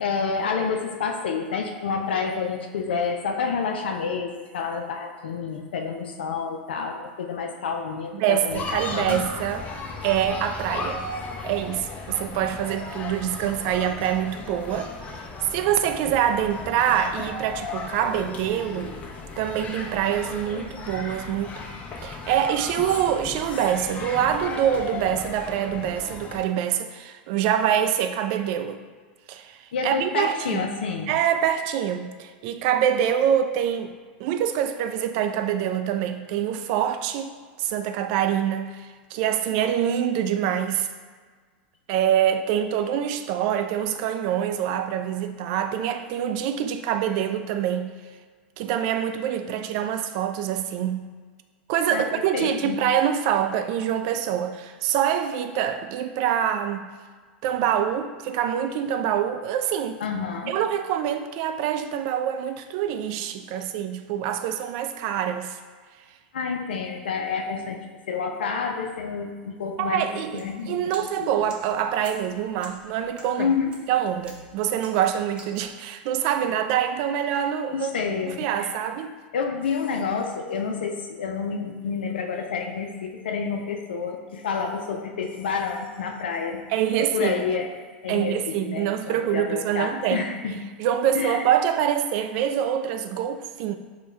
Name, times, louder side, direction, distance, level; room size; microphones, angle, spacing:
voice 1, 0.0-9.2 29.7-31.2 51.9-52.8 60.0-60.5 63.5-63.7 66.3-67.8 68.1-70.9 71.2-71.3 73.4-73.7 77.7-78.7 79.3-86.6 87.0-87.7 88.0-90.6 91.1-91.5, left 5 dB, 85° left, 0.4 m, -29 dB
voice 2, 8.1-9.7 10.0-11.1 11.4-14.9 15.2-18.9 19.4-21.6 22.0-28.8 29.3-30.7 31.1-33.9 34.2-40.9 41.9-47.9 48.6-51.1 51.7-56.9 57.4-60.0 60.5-65.6 69.8-73.5 73.9-77.9 78.3-79.1 86.7-87.6 88.1-90.3 90.8-93.7, right 9 dB, 55° right, 0.3 m, -25 dB
sound 1, 8.5-26.4, left 3 dB, 30° left, 0.6 m, -35 dB
sound 2, 70.4-75.7, right 2 dB, 20° right, 0.6 m, -49 dB
4.6 x 2.3 x 3.1 m
hypercardioid pair, 105°, 5 cm